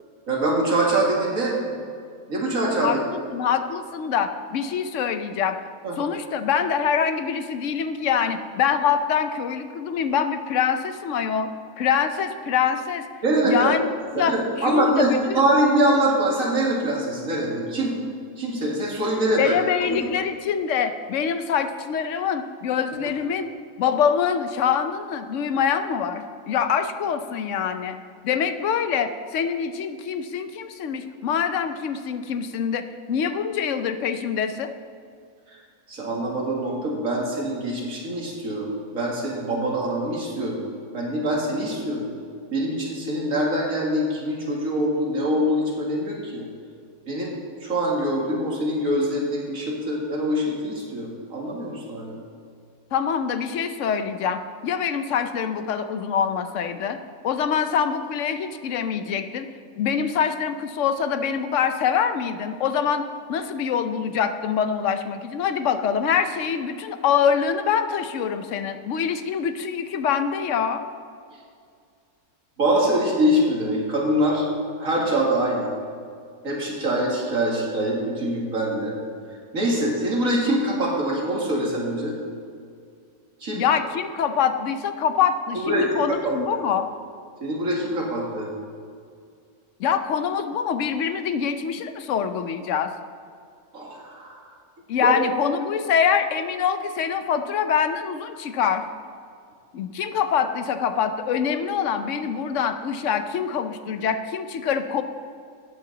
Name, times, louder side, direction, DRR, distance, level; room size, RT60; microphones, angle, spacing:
voice 1, 0.3-1.6 2.3-3.0 5.8-6.0 13.2-13.7 14.1-17.9 18.4-19.5 19.9-20.0 35.9-38.7 38.9-40.6 40.9-42.0 42.5-46.4 47.1-47.3 47.6-52.2 72.6-74.5 74.8-75.7 76.4-79.0 79.5-82.2 83.4-83.6 85.5-86.6 87.4-88.5 93.7-94.3 95.0-95.1, right 1 dB, 75° right, -3 dB, 2.5 m, -24 dB
voice 2, 2.8-5.6 6.0-13.0 13.5-13.8 14.1-15.5 19.4-23.5 23.8-28.0 28.2-34.7 52.9-57.0 57.2-59.5 59.8-70.8 83.5-86.9 89.8-92.9 94.9-98.8 99.7-105.0, left 7 dB, 65° left, 9 dB, 1.0 m, -24 dB
14.0 x 8.9 x 3.9 m, 2.2 s
omnidirectional pair, 1.4 m